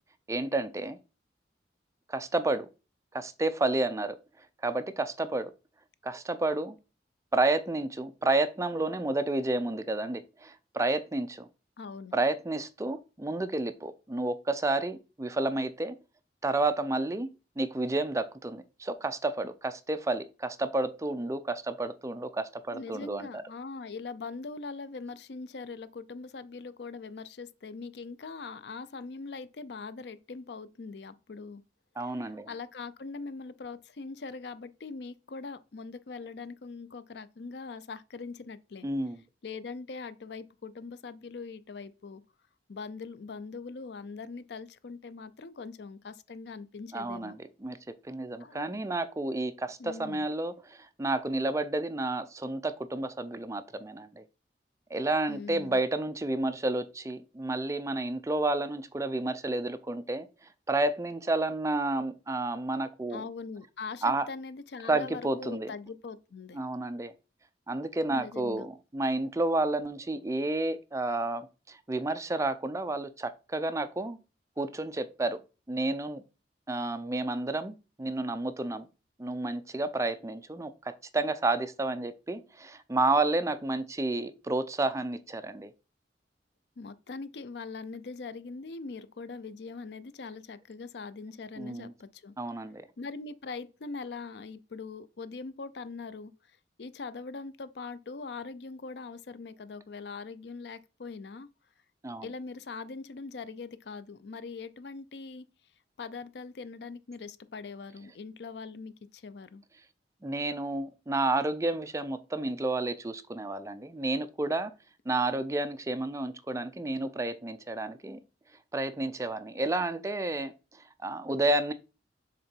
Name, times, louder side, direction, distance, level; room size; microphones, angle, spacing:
voice 1, 0.3-1.0 2.1-2.7 3.1-4.2 4.6-5.5 6.0-6.7 7.3-11.5 12.1-15.9 16.4-17.3 17.6-23.4 32.0-32.5 38.8-39.2 46.9-47.8 48.1-54.2 54.9-60.3 60.7-63.2 64.0-64.3 64.9-65.7 66.5-67.1 67.7-74.2 74.6-75.4 75.7-76.2 76.7-78.8 79.2-85.7 91.6-91.9 92.4-92.8 102.0-102.3 110.2-114.7 115.1-118.2 118.7-120.5 121.0-121.7, right 2 dB, 15° right, 0.5 m, -30 dB
voice 2, 11.8-12.2 22.7-31.6 32.0-38.9 39.4-42.2 42.7-47.3 48.4-48.7 49.8-50.3 55.3-55.8 63.1-66.6 68.1-68.7 86.8-92.3 93.0-101.5 102.2-105.5 106.0-109.6, left 4 dB, 70° left, 0.5 m, -42 dB
6.8 x 3.8 x 4.4 m
head